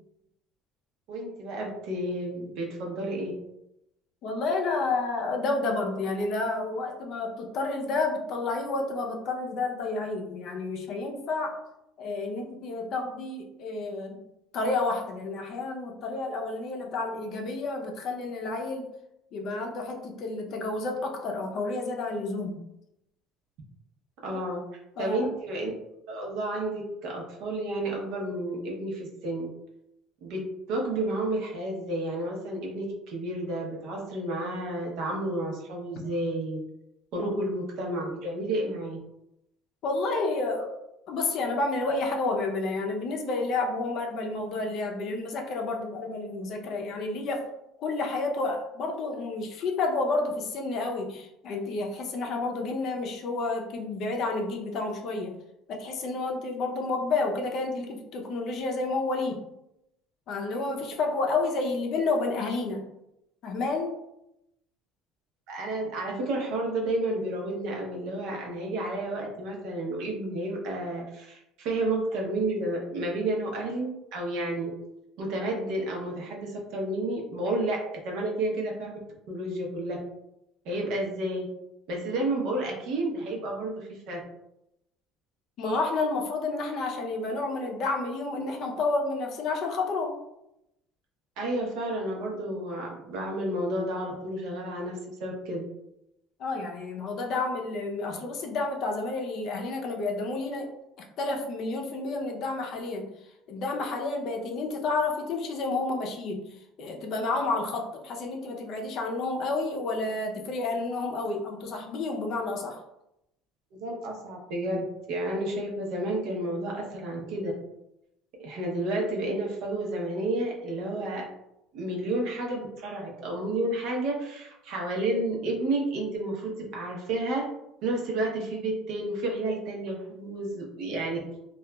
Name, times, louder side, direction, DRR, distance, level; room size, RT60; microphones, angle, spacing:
voice 1, 1.1-3.3 24.2-24.6 25.0-25.7 26.1-29.5 30.2-30.4 30.7-36.6 37.1-39.0 60.6-60.8 65.5-74.7 75.2-79.0 79.3-80.0 80.6-81.5 81.9-84.2 91.4-95.6 113.7-117.5 118.4-121.2 121.7-127.4 127.8-131.4, right 1 dB, 70° right, -1 dB, 0.7 m, -31 dB
voice 2, 4.2-11.5 12.0-14.2 14.5-18.9 19.3-22.6 25.0-25.3 37.2-37.4 39.8-40.7 41.1-47.4 47.8-55.4 55.7-59.4 60.3-62.8 63.4-63.9 85.6-90.2 96.4-100.7 101.2-103.1 103.5-106.5 106.8-112.8, left 3 dB, 50° left, 2 dB, 0.5 m, -30 dB
2.8 x 2.3 x 2.2 m, 0.85 s
cardioid pair, 140°, 0 cm